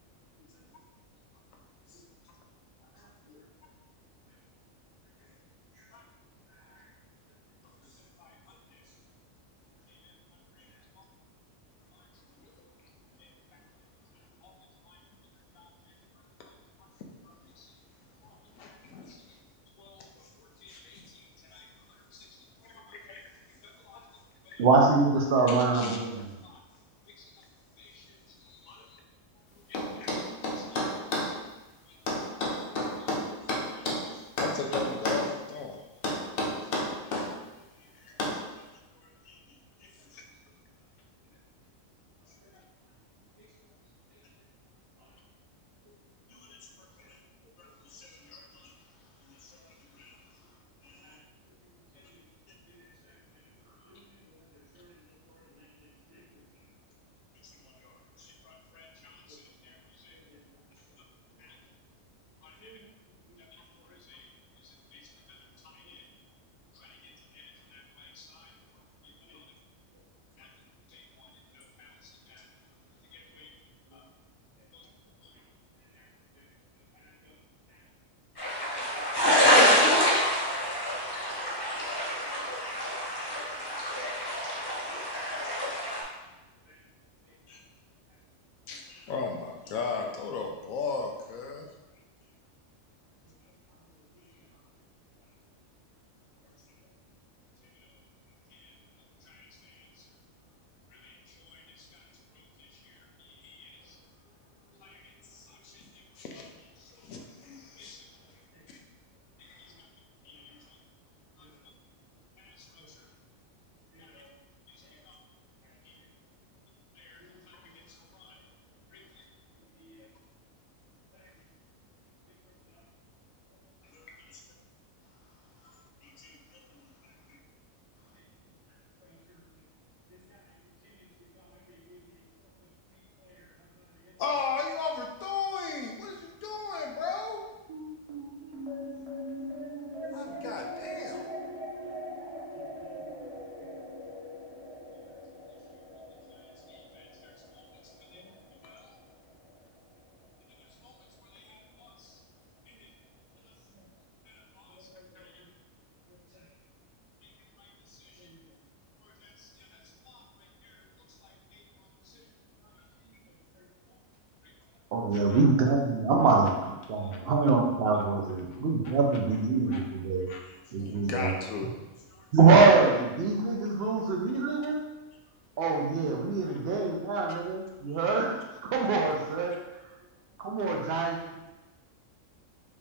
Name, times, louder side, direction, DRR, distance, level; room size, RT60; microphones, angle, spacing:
voice 1, 3.0-3.4 51.0-51.1 51.9-52.0 53.9-54.0 54.2-54.3 54.7-54.9 56.1-56.2 60.3-60.4 62.6-62.8 69.3-69.4 75.9-76.0 76.9-77.1 82.2-82.4 83.6-84.4 86.7-86.8 114.1-114.3 117.2-117.4 119.8-119.9 121.1-121.3 130.1-130.2 130.9-131.0 131.3-132.0 133.2-133.4 134.0-134.1 140.2-140.4 142.8-143.2 148.1-148.3 153.7-153.8 154.8-155.0 158.2-158.3 163.5-163.6, equal, 75° right, -11 dB, 1.7 m, -57 dB
voice 2, 8.2-8.8 9.9-10.0 10.6-10.7 11.0-11.1 12.4-12.6 13.2-13.3 14.4-14.5 14.8-15.0 15.6-15.7 16.4-16.5 17.0-17.7 18.2-19.3 19.8-21.7 22.1-22.3 22.6-23.2 23.6-24.1 24.4-24.6 25.5-26.0 26.4-26.6 27.2-27.4 27.8-29.0 29.7-30.8 31.2-31.4 31.9-32.0 33.0-35.8 36.6-36.7 38.0-38.1 38.4-38.5 39.0-39.4 39.8-40.2 46.3-46.6 47.1-47.2 47.6-48.7 49.2-50.2 50.8-51.2 57.8-60.2 61.4-61.6 62.4-62.7 63.8-64.3 64.6-65.4 65.6-66.0 66.7-68.5 69.0-69.4 70.4-70.5 70.9-72.4 73.1-73.5 73.9-74.0 74.7-74.9 75.2-75.3 87.5-87.6 88.7-91.7 98.5-98.7 99.2-100.1 100.9-102.1 102.3-104.0 104.8-108.1 109.4-109.7 110.2-110.8 111.4-111.5 112.4-113.0 114.0-114.2 114.7-114.8 115.1-115.2 115.9-116.0 117.0-117.2 117.5-117.6 117.9-118.4 118.9-119.0 123.9-124.4 126.0-126.4 126.7-126.8 134.2-137.4 140.1-141.3 146.4-147.6 148.1-148.2 148.6-149.0 150.8-150.9 151.2-152.2 152.7-152.9 154.3-154.9 155.2-155.3 157.2-157.3 157.6-158.3 159.0-159.8 160.1-160.2 160.6-160.8 161.2-161.6 162.0-162.2 165.1-165.4 167.1-167.2 168.8-169.0 169.7-169.8 170.3-171.7 172.1-172.2 176.4-176.6 180.6-180.7, left 5 dB, 85° left, 2 dB, 1.1 m, -41 dB
voice 3, 24.6-26.2 164.9-170.3 170.7-171.3 172.3-174.8 175.6-179.6 180.4-181.4, right 4 dB, 55° right, 1 dB, 0.8 m, -24 dB
sound 1, 29.7-31.3 32.1-34.0 34.4-35.3 36.0-37.3 38.2-38.4, left 1 dB, 50° left, 0.8 m, -30 dB
Fish Release, 78.4-86.0, equal, 20° left, 1.0 m, -26 dB
sound 2, 137.7-150.3, equal, 30° right, 0.9 m, -42 dB
5.2 x 2.7 x 3.4 m, 1.1 s
omnidirectional pair, 1.4 m